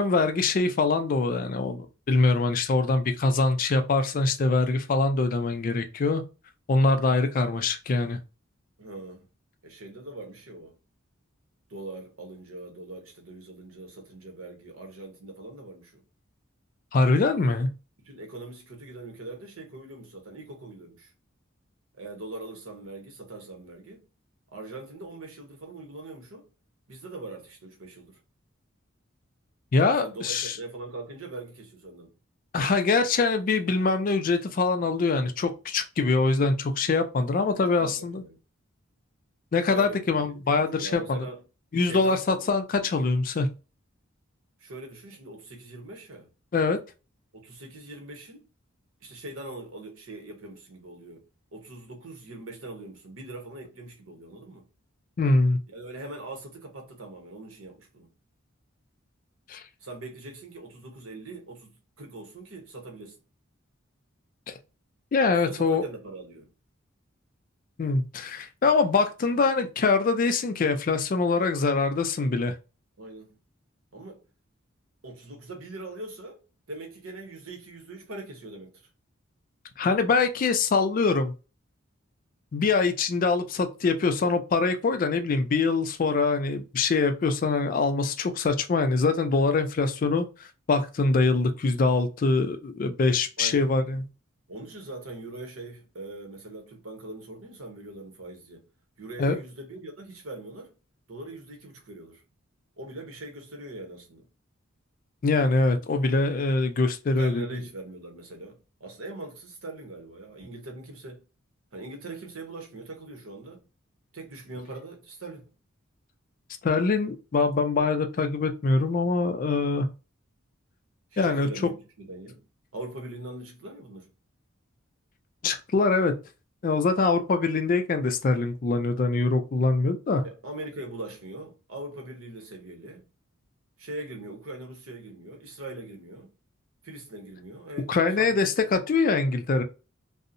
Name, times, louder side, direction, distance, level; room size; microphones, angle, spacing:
voice 1, 0.0-6.2 6.7-8.2 16.9-17.7 29.7-30.5 32.5-38.2 39.5-41.2 41.7-43.5 46.5-46.8 55.2-55.6 59.5-59.6 64.5-64.6 65.1-65.8 67.8-72.5 79.8-81.3 82.5-94.0 99.2-99.4 105.2-107.4 116.6-119.9 121.2-121.5 125.4-126.1 126.6-130.2 137.9-139.6, left 3 dB, 40° left, 0.3 m, -24 dB
voice 2, 8.8-9.2 9.6-10.7 11.7-16.0 18.0-21.1 22.0-24.0 24.5-26.5 26.9-28.2 30.0-32.1 32.6-32.8 37.8-38.4 39.7-41.4 41.8-42.5 44.6-46.3 47.3-48.5 49.0-51.2 51.5-54.7 55.7-58.1 59.8-63.2 65.4-66.5 73.0-73.4 73.9-74.2 75.0-76.4 76.7-78.9 93.4-93.7 94.5-98.7 99.0-100.7 101.1-102.2 102.8-104.3 107.2-111.2 111.7-113.6 114.1-115.5 121.1-122.5 122.7-124.1 130.2-133.1 133.8-136.3 136.8-137.9 138.2-138.3 138.6-138.7, right 2 dB, 85° right, 0.8 m, -41 dB
2.7 x 2.0 x 2.5 m
head